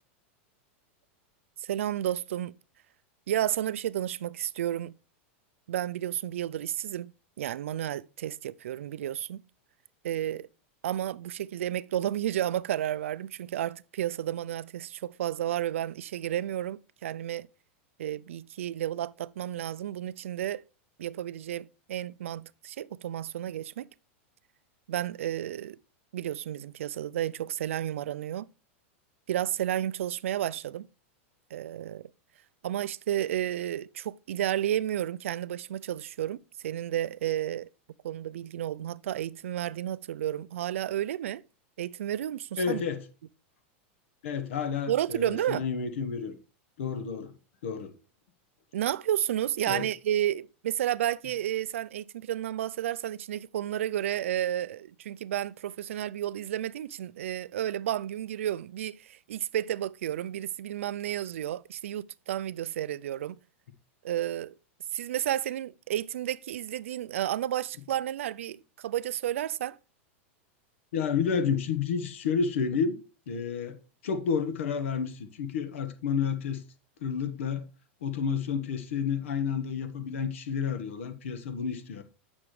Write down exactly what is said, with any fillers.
Selam dostum. Ya sana bir şey danışmak istiyorum. Ben biliyorsun bir yıldır işsizim. Yani manuel test yapıyorum biliyorsun. Ee, ama bu şekilde emekli olamayacağıma karar verdim. Çünkü artık piyasada manuel test çok fazla var ve ben işe giremiyorum. Kendime e, bir iki level atlatmam lazım. Bunun için de yapabileceğim en mantıklı şey otomasyona geçmek. Ben e, biliyorsun bizim piyasada da en çok selenyum aranıyor. Biraz selenyum çalışmaya başladım. Ee, ama işte e, çok ilerleyemiyorum. Kendi başıma çalışıyorum. Senin de e, bu konuda bilgin oldun. Hatta eğitim verdiğini hatırlıyorum. Hala öyle mi? Eğitim veriyor musun Evet, sen? evet. Evet, hala Doğru hatırlıyorum e, değil mi? selenyum eğitim veriyorum. Doğru, doğru, doğru. Ne yapıyorsunuz? Yani E, e, mesela belki e, sen eğitim planından bahsedersen içindeki konulara göre e, çünkü ben profesyonel bir yol izlemediğim için e, öyle bam güm giriyorum. Bir X P T'e bakıyorum. Birisi bilmem ne yazıyor. İşte YouTube'dan video seyrediyorum. Ee, siz mesela senin eğitimdeki izlediğin e, ana başlıklar neler? Bir kabaca söylersen. Ya Hülya'cığım, şimdi birincisi şöyle söyleyeyim. E, çok doğru bir karar vermişsin. Çünkü artık manuel testerlıkla otomasyon testlerini aynı anda yapabilen kişileri arıyorlar. Piyasa bunu istiyor.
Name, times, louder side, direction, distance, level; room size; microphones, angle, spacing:
voice 1, 1.6-2.5 3.3-4.9 5.7-7.1 7.4-9.4 10.0-10.5 10.8-17.5 18.0-20.6 21.0-23.9 24.9-25.8 26.1-28.5 29.3-30.9 31.5-32.1 32.6-36.4 36.6-37.7 38.0-41.4 41.8-42.8 44.9-45.6 48.7-63.4 64.0-64.5 64.9-69.8, right 12 dB, 90° right, 0.3 m, -32 dB
voice 2, 42.6-43.1 44.2-46.3 46.8-47.3 47.6-47.9 49.7-49.9 70.9-73.0 73.3-73.8 74.0-76.6 77.0-77.6 78.0-82.0, left 6 dB, 80° left, 1.2 m, -30 dB
8.8 x 6.0 x 3.1 m
supercardioid pair, 135°, 7 cm